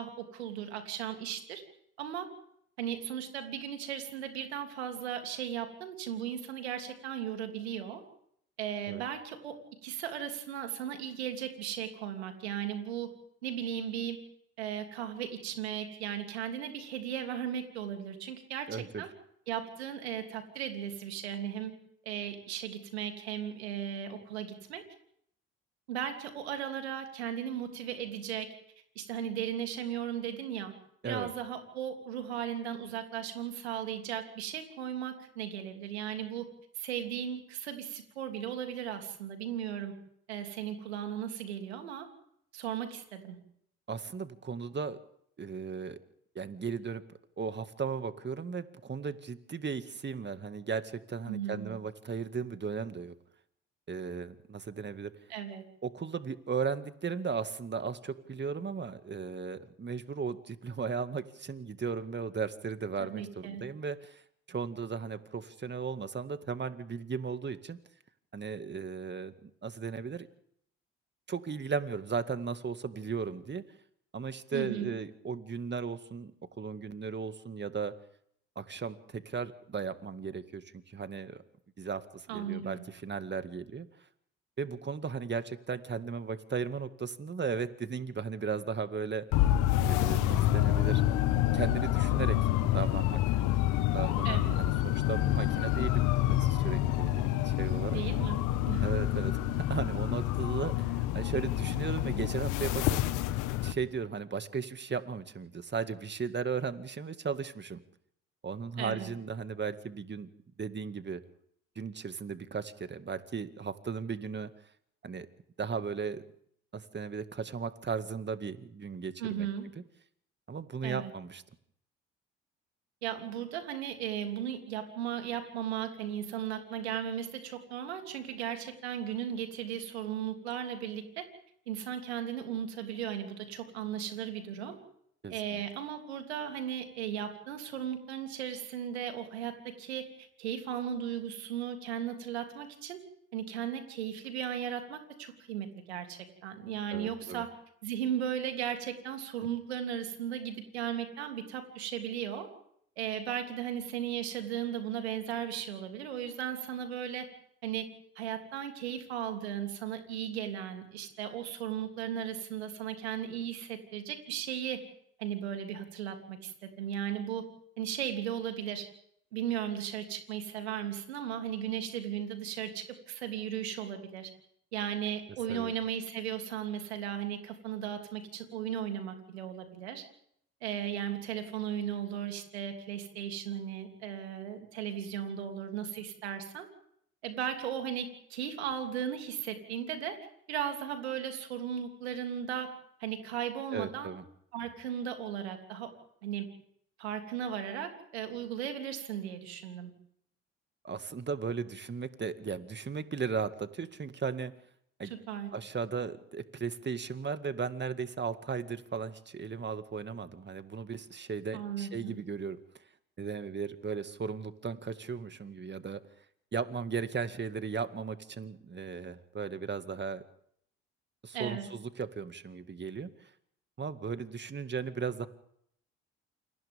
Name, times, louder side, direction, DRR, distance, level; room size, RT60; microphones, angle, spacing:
voice 1, 0.0-1.6 2.0-2.3 2.8-8.0 8.6-9.6 9.8-13.1 13.4-14.2 14.6-19.1 19.5-21.7 22.0-24.8 25.9-28.5 28.9-30.7 31.0-36.5 36.8-39.9 40.3-42.1 42.5-43.4 51.2-51.8 55.3-55.6 63.0-63.6 74.5-75.0 82.3-82.8 94.2-94.6 97.9-98.9 108.8-109.1 119.2-119.7 120.8-121.1 123.0-131.3 131.7-134.8 135.3-143.0 143.3-147.5 147.8-152.5 153.0-157.3 157.6-157.9 158.1-164.8 165.2-167.5 167.8-168.9 169.3-174.3 174.7-180.0 180.6-186.7 187.2-190.2 190.5-192.7 193.0-194.1 194.5-195.9 196.2-196.5 197.0-199.9 205.0-205.5 211.5-212.2 221.3-221.7, right 10 dB, 90° right, 5 dB, 3.1 m, -36 dB
voice 2, 18.7-19.1 31.0-31.3 43.9-45.0 45.4-46.0 46.4-47.0 47.4-53.1 53.9-55.1 55.8-64.2 64.5-67.8 68.3-70.3 71.3-73.6 74.1-76.3 76.6-77.9 78.6-81.4 81.8-83.9 84.6-89.2 89.8-91.0 91.5-93.2 93.9-98.0 98.8-103.0 103.6-107.8 108.4-110.3 110.6-111.2 111.8-114.5 115.0-115.3 115.6-116.2 116.7-119.5 119.8-119.9 120.5-121.4 135.2-135.6 146.9-147.4 175.5-175.7 193.7-194.2 200.8-204.5 205.0-205.1 205.5-212.6 213.2-216.0 216.5-220.2 221.2-223.1 223.8-225.3, right 5 dB, 35° right, 10 dB, 2.1 m, -36 dB
sound 1, 89.3-103.7, left 14 dB, 70° left, 1.6 m, -28 dB
29.0 x 26.5 x 3.7 m, 0.68 s
hypercardioid pair, 50°, 31 cm